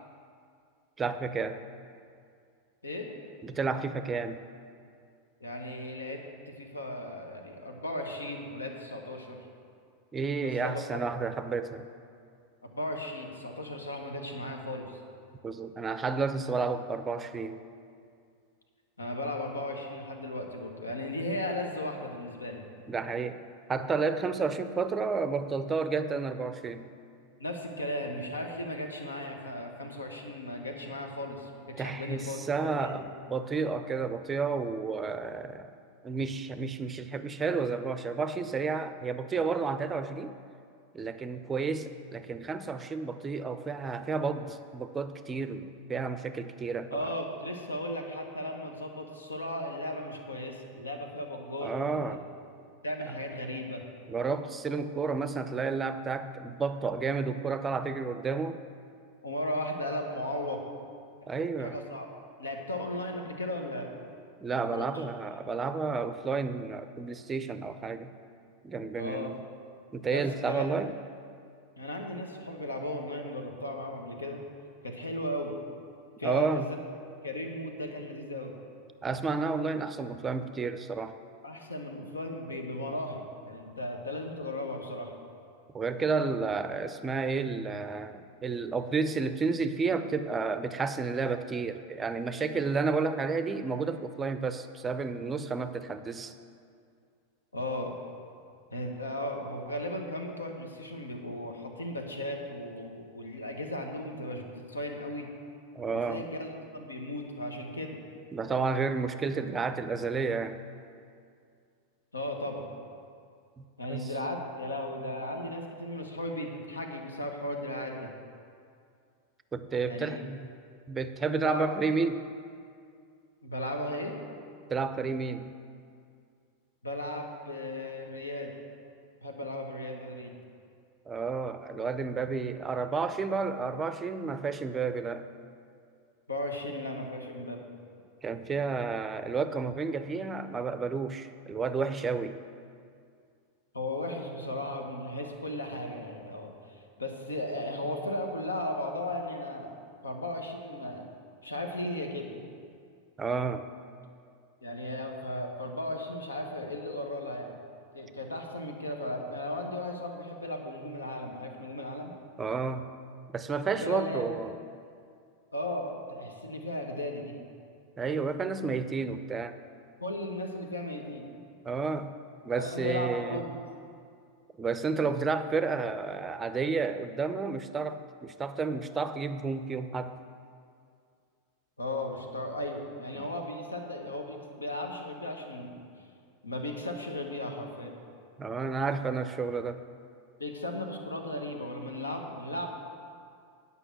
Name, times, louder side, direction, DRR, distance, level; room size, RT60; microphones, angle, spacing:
voice 1, 1.0-1.6 3.4-4.5 10.1-11.9 15.4-17.6 22.9-23.4 23.7-26.9 31.8-35.7 36.0-40.3 40.9-47.1 51.6-52.2 54.1-58.6 61.3-61.8 64.4-68.1 68.6-69.4 69.9-70.9 76.2-76.7 79.0-81.2 85.7-96.3 105.7-106.3 108.3-110.6 113.6-113.7 113.9-114.1 119.5-120.4 120.9-122.3 124.7-125.5 131.1-135.3 138.2-142.4 153.2-153.6 162.4-162.8 163.3-164.5 168.0-169.6 171.6-172.1 172.4-173.4 174.6-180.2 188.4-189.8, right 4 dB, 20° right, 11 dB, 0.5 m, -31 dB
voice 2, 5.4-6.2 6.5-9.5 10.4-10.8 12.7-15.0 19.0-22.6 27.4-31.5 31.8-32.9 46.9-52.2 52.8-53.8 59.2-60.6 61.6-62.1 62.4-63.9 64.7-65.0 68.9-69.4 70.0-70.7 71.8-74.4 74.8-75.6 76.2-76.6 77.2-78.6 81.4-85.1 97.5-97.9 98.7-105.3 105.9-108.0 112.1-112.7 113.8-118.1 119.8-120.2 121.4-121.7 123.4-124.2 126.8-128.5 129.2-130.3 136.3-137.6 143.7-149.7 150.0-151.1 151.4-152.4 154.6-157.5 157.9-162.1 163.8-164.3 165.5-167.4 170.0-171.3 172.6-173.6 181.8-185.8 186.4-187.9 190.4-192.7, left 1 dB, 75° left, 4 dB, 1.1 m, -36 dB
9.9 x 5.6 x 7.5 m, 2.3 s
figure-of-eight pair, 90°, 0 cm